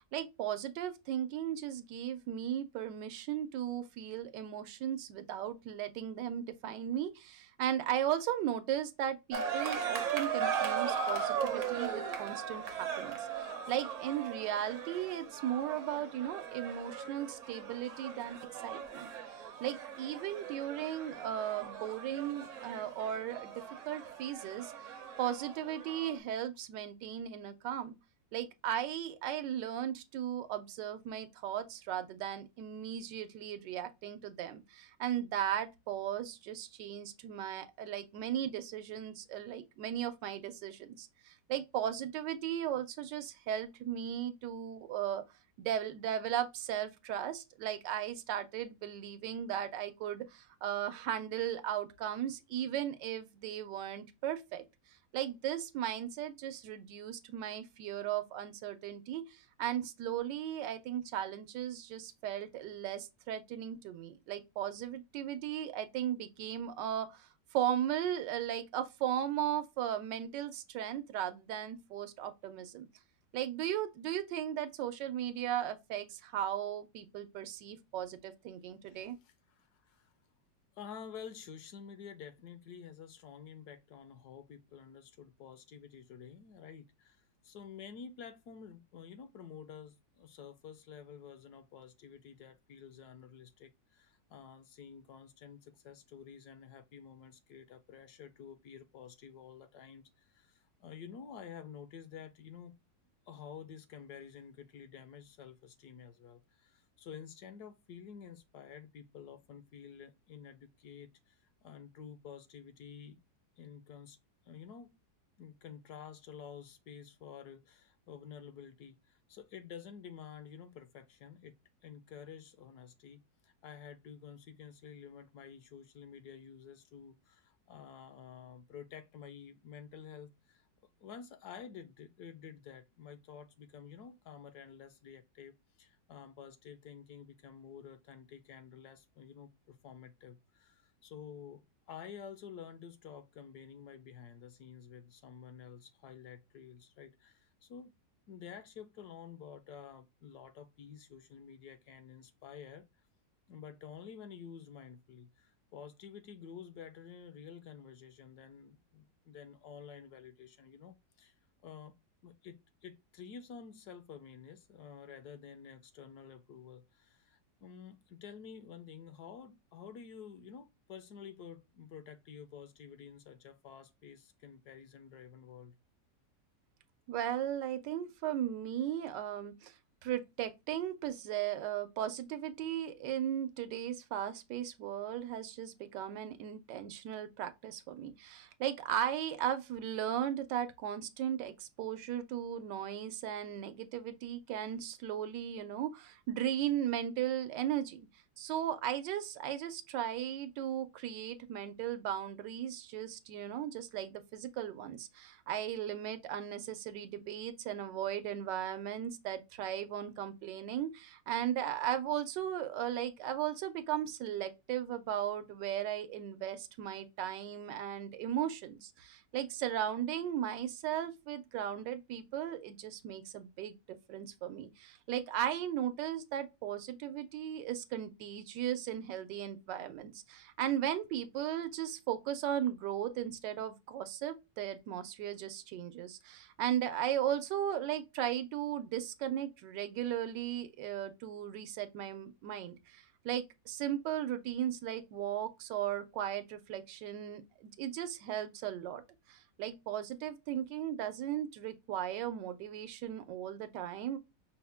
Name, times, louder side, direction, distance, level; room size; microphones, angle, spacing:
voice 1, 0.0-19.1 19.6-24.9 25.2-28.0 28.3-45.2 45.6-54.7 55.1-67.3 67.5-72.9 73.3-79.2 177.1-179.7 180.0-198.1 198.4-223.7 224.1-254.2, right 11 dB, 90° right, 1.3 m, -36 dB
sound 1, 9.3-26.2, right 7 dB, 65° right, 0.8 m, -38 dB
voice 2, 78.9-80.1 80.7-102.8 103.3-113.2 113.6-114.2 114.5-115.0 115.4-121.6 121.8-130.7 131.0-141.6 141.9-147.9 148.3-152.9 153.5-161.4 161.6-162.0 162.2-175.7, left 7 dB, 70° left, 1.0 m, -50 dB
5.4 x 2.1 x 3.3 m
omnidirectional pair, 1.9 m